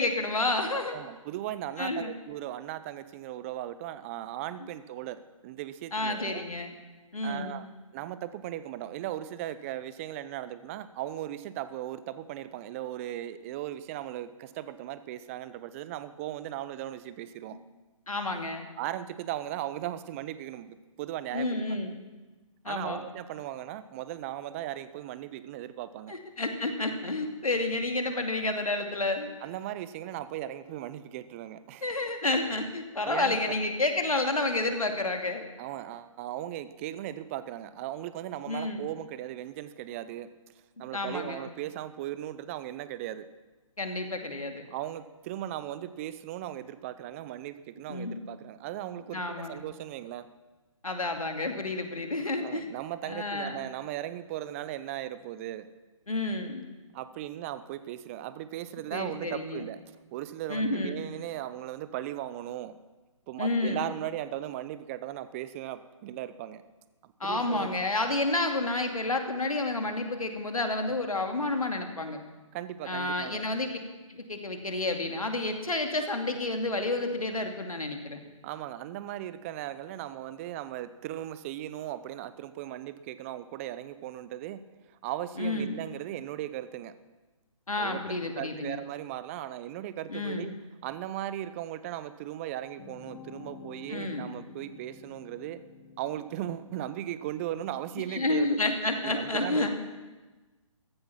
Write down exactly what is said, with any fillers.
கேக்கணுமா? பொதுவா இந்த அண்ணா தங்கச்சி உறவு அண்ணா தங்கச்சிங்கிற உறவாகட்டும், ஆண் பெண் தோழர் இந்த விஷயத்துல சரிங்க. நாம தப்பு பண்ணிருக்க மாட்டோம். இல்ல ஒரு சில விஷயங்கள் என்ன நடந்திருக்குன்னா, அவங்க ஒரு விஷயம் தப்பு ஒரு தப்பு பண்ணியிருப்பாங்க. இல்ல ஒரு ஏதோ ஒரு விஷயம் நம்மள கஷ்டப்படுத்துற மாதிரி பேசுறாங்கன்ற பட்சத்துல நமக்கு கோவம் வந்து நாமளும் ஏதோ ஒரு விஷயம் பேசிருவோம். ஆமாங்க. ஆரம்பிச்சுட்டது அவங்க தான். அவங்க தான் ஃபர்ஸ்ட் மன்னிப்பு கேட்கணும். பொதுவா நியாயப்படுத்துவாங்க. ஆனா அவங்க என்ன பண்ணுவாங்கன்னா, முதல் நாம தான் யாரையும் போய் மன்னிப்பு கேட்கணும்னு எதிர்பார்ப்பாங்க. சரிங்க. நீங்க என்ன பண்ணுவீங்க அந்த நேரத்துல? அந்த மாரி விஷயங்கள நான் போய் இறங்கி போய் மன்னிப்பு கேட்டுருவேங்க. பரவாயில்லைங்க. நீங்க கேட்கறனால தானே அவங்க எதிர்பார்க்கறாங்க. ஆமா. அவங்க கேட்கணும்னு எதிர்பார்க்கறாங்க. அவங்களுக்கு வந்து நம்ம மேல கோபம் கிடையாது, வெஞ்சன்ஸ் கிடையாது. நம்மள பழி பேசாம போயிரணும்ன்றது அவங்க எண்ணம் கிடையாது. கண்டிப்பா கிடையாது. அவங்க திரும்ப நாம வந்து பேசணும்னு அவங்க எதிர்பார்க்கறாங்க. மன்னிப்பு கேட்கணும்னு அவங்க எதிர்பார்க்கறாங்க. அது அவங்களுக்கு ஒரு சந்தோஷம்னு வைங்களேன். அதான் அதாங்க. புரியுது புரியுது. நம்ம தங்கச்சி தானே. நம்ம இறங்கி போறதுனால என்ன ஆயிரப்போகுது? ம். அப்படின்னு நான் போய் பேசுறேன். அப்படி பேசுறதுல ஒண்ணும் தப்பு இல்ல. ஒரு சிலர் வந்து வேணும்னே அவங்கள வந்து பழி வாங்கணும். இப்போ மத்த எல்லாரும் முன்னாடி என்கிட்ட வந்து மன்னிப்பு கேட்டா தான் நான் பேசுவேன் அப்படிலாம் இருப்பாங்க. ஆமாங்க. அது என்ன ஆகும்னா, இப்ப எல்லாத்துக்கு முன்னாடி அவங்க மன்னிப்பு கேட்கும்போது அத வந்து ஒரு அவமானமா நினைப்பாங்க. கண்டிப்பா கண்டிப்பா. என்ன வந்து இப்படி மன்னிப்பு கேட்க வைக்கிறியே அப்படின்னு. அது எச்ச எச்ச சண்டைக்கு வந்து வழிவகுத்துட்டே தான் இருக்குன்னு நான் நினைக்கிறேன். ஆமாங்க. அந்த மாரி இருக்க நேரங்கள்ல நம்ம வந்து நம்ம திரும்ப செய்யணும் அப்படின்னு திரும்ப போய் மன்னிப்பு கேட்கணும், அவங்க கூட இறங்கி போகணுன்றது அவசியம் இல்லங்கிறது என்னுடைய கருத்துங்க. ஆ புரியுது புரியுது. வேற மாரி மாறலாம். ஆனா என்னுடைய கருத்துப்படி அந்த மாரி இருக்கவங்கள்ட்ட நம்ம திரும்ப இறங்கி போணும். திரும்ப போய் நம்ம போய் பேசணுங்கிறது அவங்களுக்கு திரும்ப நம்பிக்கை கொண்டு வரணும்னு அவசியமே கிடையாது.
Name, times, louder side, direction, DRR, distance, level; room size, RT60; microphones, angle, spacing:
voice 1, 0.0-1.0 1.8-2.1 5.9-6.7 7.1-7.5 17.5-17.6 18.1-18.6 21.3-21.9 22.6-23.0 26.1-29.3 31.8-35.5 38.5-38.9 40.9-41.4 43.8-44.6 47.9-48.2 49.1-49.6 50.8-52.7 53.0-53.6 56.1-56.6 58.9-59.6 60.5-61.0 63.4-63.8 67.2-72.2 72.9-73.8 74.1-78.2 85.4-85.8 87.7-88.8 90.1-90.5 93.9-94.3 98.1-99.7, left 2 dB, 90° left, 5 dB, 2.5 m, -30 dB
voice 2, 0.9-6.4 7.2-7.7 7.9-17.6 18.8-21.6 22.7-26.1 29.4-31.9 33.0-33.5 35.6-40.3 40.8-43.3 44.7-50.3 52.4-55.7 56.9-59.8 60.1-62.8 63.3-66.6 67.0-67.9 72.5-73.5 78.4-84.6 85.0-86.9 87.8-90.5 90.8-95.6 96.0-98.6 99.0-99.7, right 13 dB, 25° right, 13 dB, 0.6 m, -37 dB
sound 1, 92.8-98.3, left 6 dB, 40° left, 2.0 m, -50 dB
15.0 x 14.5 x 5.7 m, 1.2 s
figure-of-eight pair, 140°, 18 cm